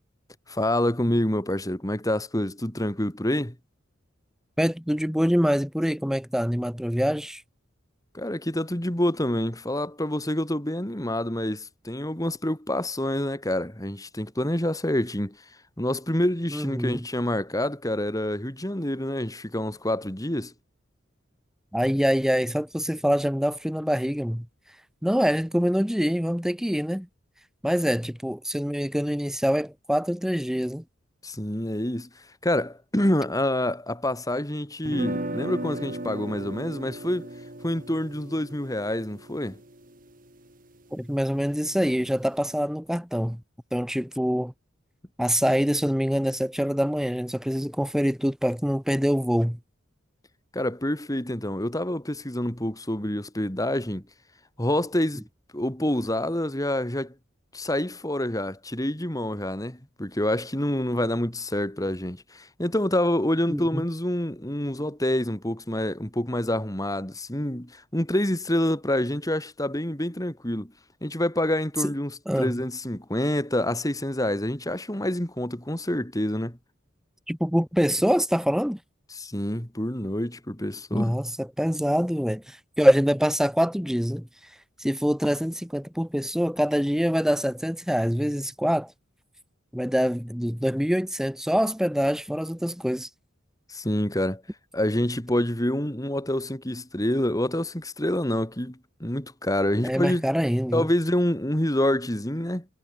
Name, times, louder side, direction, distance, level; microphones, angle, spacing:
voice 1, 0.5-3.5 8.1-15.4 15.8-20.5 31.2-37.3 37.6-39.6 50.5-54.0 54.6-55.2 55.5-57.1 57.5-70.7 71.0-76.6 79.1-81.2 93.7-94.4 94.7-100.2 100.7-102.6, left 1 dB, 20° left, 2.8 m, -27 dB
voice 2, 4.6-7.4 16.5-17.0 21.7-24.5 25.0-27.1 27.6-30.8 40.9-43.4 43.7-44.5 45.2-49.6 63.5-63.8 72.3-72.6 77.3-78.8 80.9-84.3 84.8-88.9 89.7-93.1 99.8-100.9, equal, 5° right, 2.8 m, -25 dB
sound 1, 34.8-40.8, right 1 dB, 45° right, 7.5 m, -36 dB
head